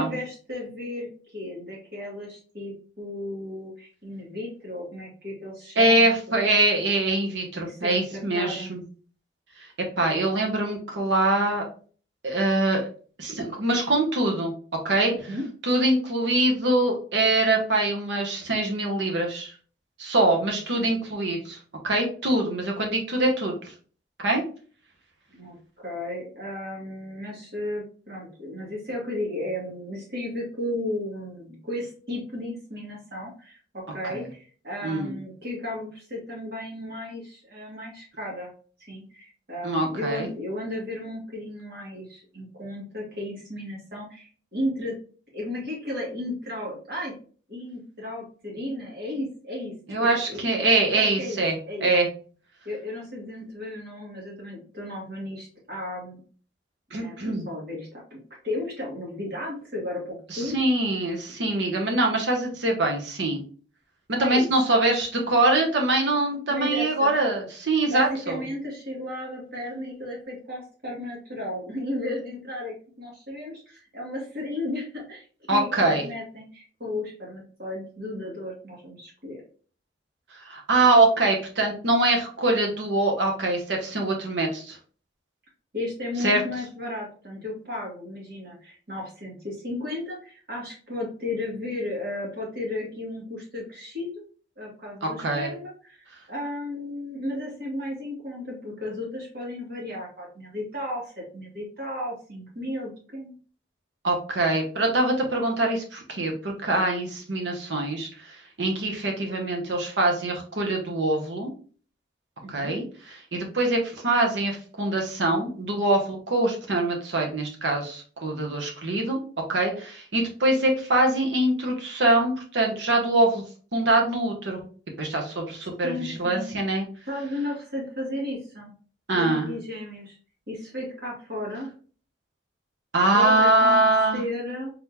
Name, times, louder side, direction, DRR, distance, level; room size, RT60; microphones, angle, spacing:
voice 1, 0.0-6.4 7.6-8.7 10.0-10.2 15.1-15.5 20.7-20.9 25.3-38.5 38.9-45.0 45.3-47.1 47.5-49.7 50.0-50.4 50.9-51.4 51.7-51.9 52.7-56.2 57.0-60.6 64.2-64.5 66.5-67.2 67.9-75.3 75.5-79.4 85.7-94.1 94.6-103.3 112.4-112.7 125.8-126.5 127.1-128.7 129.1-130.2 130.5-131.7 133.1-133.8 134.1-134.7, left 1 dB, 60° right, -4 dB, 2.1 m, -34 dB
voice 2, 5.8-8.8 10.0-11.7 12.2-12.8 13.2-14.5 14.8-15.1 15.6-19.5 20.0-21.6 21.8-23.7 24.2-24.4 34.1-34.2 34.8-35.1 39.6-40.3 49.9-51.5 51.8-52.1 56.9-57.5 60.3-63.4 64.1-68.4 75.5-76.0 80.4-84.8 86.2-86.4 95.0-95.5 104.0-108.1 108.6-111.5 112.5-112.8 113.3-119.2 119.5-123.4 123.7-124.6 125.0-126.9 129.1-129.5 132.9-134.2, right 2 dB, 85° right, 1 dB, 1.1 m, -23 dB
4.2 x 3.7 x 2.8 m, 0.42 s
head